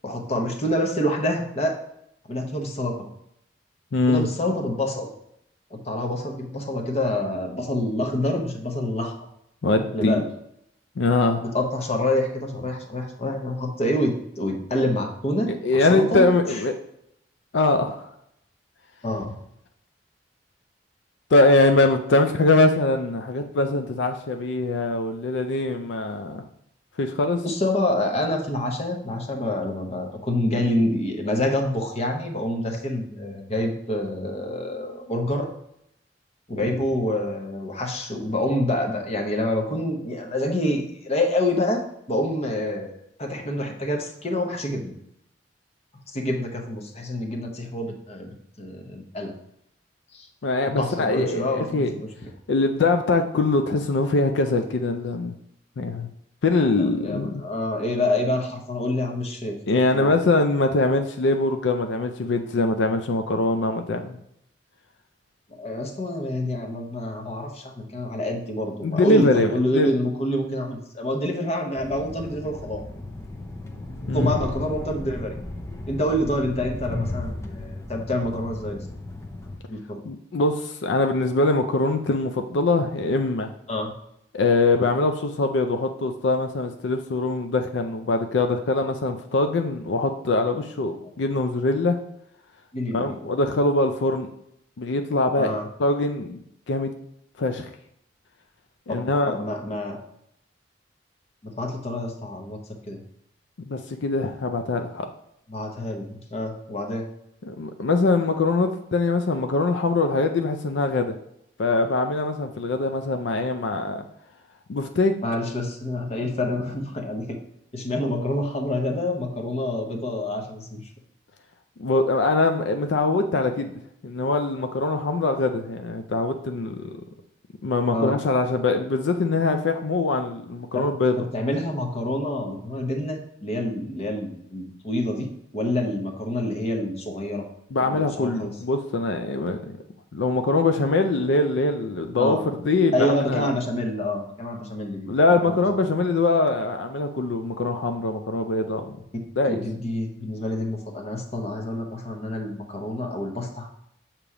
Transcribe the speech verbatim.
واحطها مش تونه بس لوحدها، لا، اعملها تونه بالسلطه. تونه امم. بالسلطه بالبصل. احط عليها بصل، جيب بصله كده، البصل الاخضر مش البصل الاحمر اللي ودي. بقى. اه. بتقطع شرايح كده، شرايح شرايح شرايح، وتحط ايه ويت- ويتقلب مع التونه مع يعني انت م... السلطه. م- اه. اه. طيب يعني ما ما بتعملش حاجة مثلا، حاجات مثلا تتعشى بيها والليلة دي ما فيش بص خالص؟ بقى، انا في العشاء في العشاء ب- لما ب- بكون جاي مزاج اطبخ يعني، بقوم داخل آه، جايب آه، برجر وجايبه آه، وحش، وبقوم بقى, بقى يعني لما بكون يعني مزاجي رايق قوي بقى، بقوم آه، فاتح منه حته كده بسكينه وحشي جبنه. في جبنه كده في النص بحيث ان الجبنه تسيح وهو بت- بت- بتقلب. ما- حطها بس في انا سندوتش بقى واخد اخي، سندوتش جبنه. الابداع بتاعك كله تحس انه فيها كسل كده ال- يعني فين لا ال... يعني اه، ايه بقى ايه بقى الحرف، انا اقول لي يا عم الشيف ايه يعني الحرف. مثلا ما تعملش ليه برجر، ما تعملش بيتزا، ما تعملش مكرونة، ما تعمل. اصلا انا يعني ما ما بعرفش اعمل كده على قدي برضه. ما قول لي دليفري. طيب، قول لي قول لي إن كل اللي ممكن اعمل ازاي. ما هو الدليفري فعلا بقوم طالب دليفري وخلاص. هو مع المكرونه بقوم طالب دليفري. انت قول لي طيب، انت انت لما مثلا انت بتعمل مكرونه ازاي مثلا؟ الفل. بص انا بالنسبه لي مكرونتي المفضله يا اما اه. أه بعملها بصوص ابيض واحط وسطها مثلا ستريبس وروم مدخن، وبعد كده ادخلها مثلا في طاجن واحط على وشه جبنه موزاريلا. اديني تمام، بقى. وادخله بقى الفرن، بيطلع بقى اه. طاجن جامد فشخ. طب انما طب ما ما ما تبعت لي الطريقه يا اسطى على الواتساب كده. بس كده هبعتها لك حاضر. بعتها لي اه، وبعدين. مثلا المكرونات التانية، مثلا المكرونة الحمراء والحاجات دي بحس انها غدا، فبعملها مثلا في الغدا مثلا مع ايه، مع بفتيك. معلش بس ايه الفرق يعني اشمعنى مكرونه حمراء غدا مكرونه بيضاء عشان؟ بس مش فاهم. ب- انا متعودت على كده، ان هو المكرونه الحمراء غدا، يعني اتعودت ان ال- ما ما اه. اكلهاش على العشاء بقى- بالذات ان هي فيها حموضه عن المكرونه طب انت البيضاء. بتعملها مكرونه مكرونه البنه اللي هي اللي هي الطويله دي، ولا المكرونه اللي هي الصغيره بعملها الصغيره كله. خالص؟ بص انا لو مكرونه بشاميل اللي هي اللي هي الضوافر اه. دي ايوه انا بتكلم عن بعملها. البشاميل، اه بتكلم عن البشاميل دي لا مكرونه المكرونه بشاميل. البشاميل دي بقى اعملها كله، مكرونه حمراء، مكرونه بيضاء، دي, دي, دي, دايس. دي بالنسبه لي دي المفضله. انا اصلا عايز اقول لك مثلا ان انا المكرونه او الباستا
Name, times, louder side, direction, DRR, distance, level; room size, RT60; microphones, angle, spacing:
voice 1, 0.0-1.8 2.3-3.1 4.1-5.1 5.7-9.1 9.9-10.2 11.5-16.6 19.0-19.3 27.4-35.5 36.5-41.8 42.1-42.9 43.2-45.0 46.1-49.3 50.1-50.3 50.8-52.1 56.8-59.6 59.9-60.1 65.5-72.8 74.1-75.4 75.9-78.8 79.7-80.0 83.7-83.9 92.7-93.2 95.4-95.6 98.9-100.0 101.4-102.6 102.9-103.0 105.5-107.1 115.2-117.4 117.7-120.8 127.9-128.1 130.7-130.8 131.2-135.3 135.5-137.4 137.8-138.5 142.2-142.4 142.9-145.1 145.4-145.8 149.5-153.7, left 1 dB, 35° left, 3 dB, 0.9 m, -27 dB
voice 2, 3.9-4.3 9.6-10.1 11.0-11.5 15.5-16.7 17.5-18.1 21.3-26.4 27.0-27.4 36.6-36.7 50.4-51.9 52.5-55.4 55.8-56.1 56.4-57.4 59.7-64.2 68.8-69.9 74.1-74.4 80.1-83.5 84.3-92.0 92.9-94.3 94.8-95.5 95.8-96.4 96.7-96.9 97.4-97.7 98.9-99.3 103.6-105.1 107.4-111.2 111.6-114.0 114.7-115.2 121.8-123.7 124.0-126.9 127.6-131.1 137.7-139.8 140.1-143.5 145.0-149.0 149.4-149.6, left 2 dB, 80° left, 6 dB, 0.5 m, -22 dB
Train, 71.8-79.6, left 2 dB, 15° left, 0.5 m, -34 dB
6.8 x 3.0 x 4.8 m, 0.76 s
head